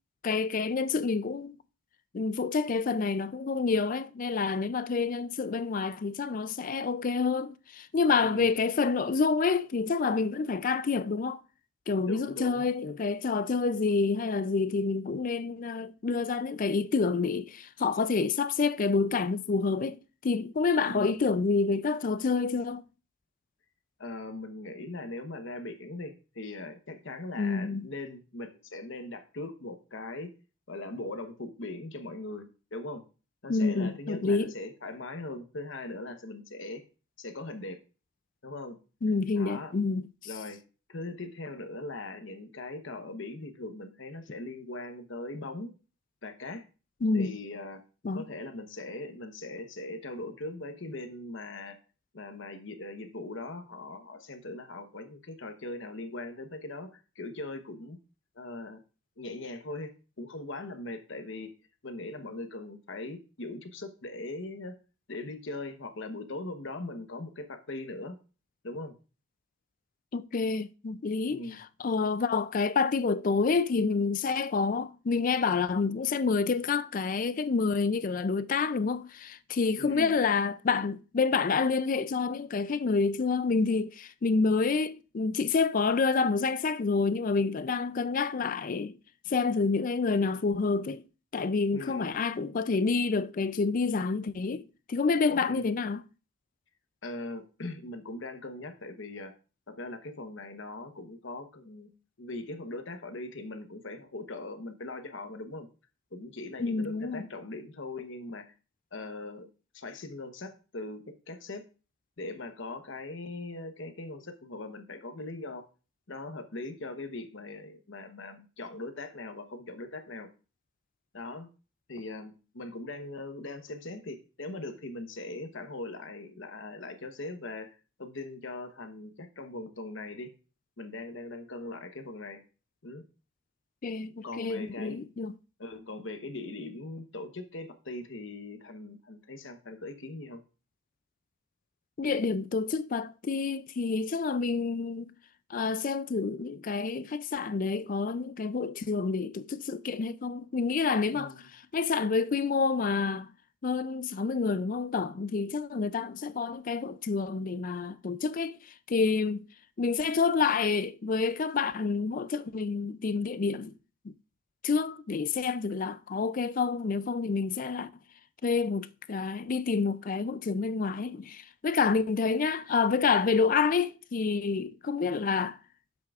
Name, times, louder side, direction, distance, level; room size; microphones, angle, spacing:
voice 1, 0.2-1.6 2.1-11.4 11.9-20.0 20.2-22.8 27.4-27.9 33.5-34.5 39.0-40.1 47.0-47.4 48.0-48.2 70.1-89.0 89.3-91.0 91.3-94.6 94.9-96.0 106.6-107.2 133.8-135.3 142.0-145.1 145.5-153.3 153.6-159.4 159.8-163.7 164.0-164.1 164.6-167.9 168.4-175.6, left 4 dB, 40° left, 0.3 m, -28 dB
voice 2, 8.2-8.6 12.1-12.7 20.8-21.1 24.0-30.3 30.7-33.0 33.4-36.8 37.2-37.8 38.4-38.8 39.0-39.7 40.3-40.6 40.9-45.7 46.2-46.6 47.1-47.8 48.1-51.8 52.1-56.9 57.1-58.0 58.3-58.8 59.2-61.5 61.8-64.8 65.1-68.2 68.6-68.9 71.3-71.6 79.8-80.2 91.7-92.2 95.5-95.7 97.0-99.3 99.7-101.9 102.2-105.7 106.1-108.5 108.9-109.5 109.7-111.6 112.2-115.7 116.1-120.3 121.1-121.5 121.9-130.3 130.8-132.4 132.8-133.0 134.2-135.0 135.6-140.4 151.1-151.4, left 2 dB, 60° left, 1.0 m, -40 dB
11.0 x 7.5 x 2.4 m
head